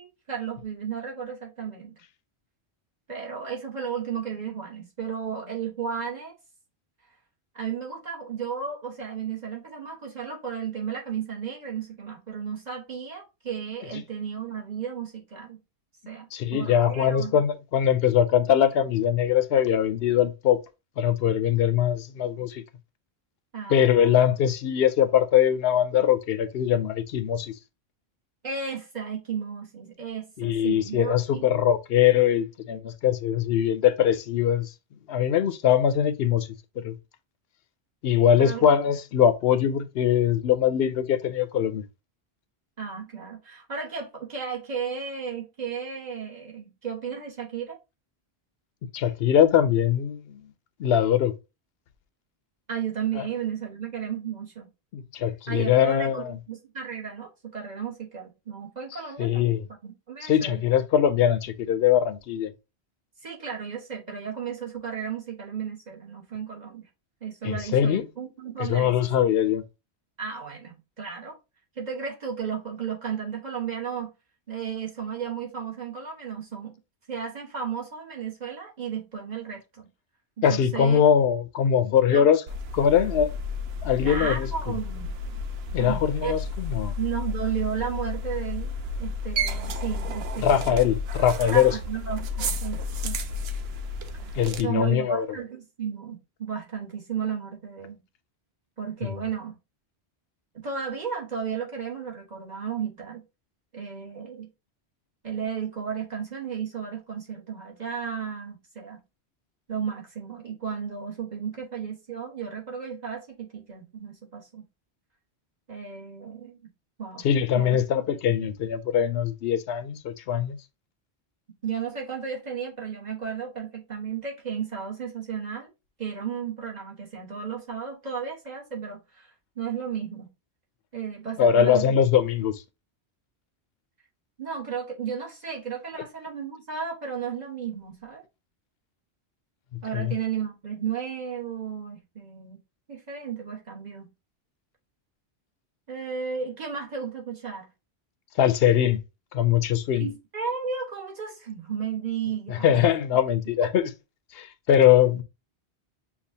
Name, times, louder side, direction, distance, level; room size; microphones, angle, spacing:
voice 1, 0.0-1.9 3.1-6.3 7.5-15.6 16.1-17.3 23.5-24.3 28.4-31.5 38.4-38.7 42.8-47.8 52.7-54.7 55.5-59.4 59.8-60.6 63.2-66.8 67.2-69.1 70.2-71.3 71.8-74.1 74.5-76.7 77.1-79.9 80.4-81.0 82.1-82.3 84.0-85.1 85.8-86.3 87.0-88.7 89.0-90.8 91.5-93.2 94.3-98.0 98.8-99.6 100.5-103.2 103.7-104.5 105.2-109.0 109.7-114.6 115.7-116.6 117.0-117.3 117.5-117.8 121.6-125.7 126.0-130.3 130.9-132.0 134.4-138.2 139.8-142.6 142.9-144.1 145.9-147.7 149.9-152.7, right 7 dB, 40° right, 1.3 m, -34 dB
voice 2, 16.3-20.6 21.0-22.6 23.7-27.5 30.4-34.7 35.1-36.5 36.8-36.9 38.0-41.8 48.9-50.5 50.8-51.3 53.2-53.3 54.9-56.4 59.2-59.6 60.2-62.5 67.4-68.1 68.6-69.6 80.4-82.4 82.7-83.3 83.8-84.8 85.7-86.9 90.4-91.8 94.3-95.3 99.0-99.1 117.2-120.6 131.4-132.6 139.7-140.1 148.4-149.0 149.3-150.1 152.5-153.9 154.3-155.2, left 9 dB, 70° left, 0.7 m, -22 dB
sound 1, 82.5-94.6, left 2 dB, 70° right, 0.8 m, -32 dB
7.0 x 2.4 x 2.6 m
omnidirectional pair, 1.1 m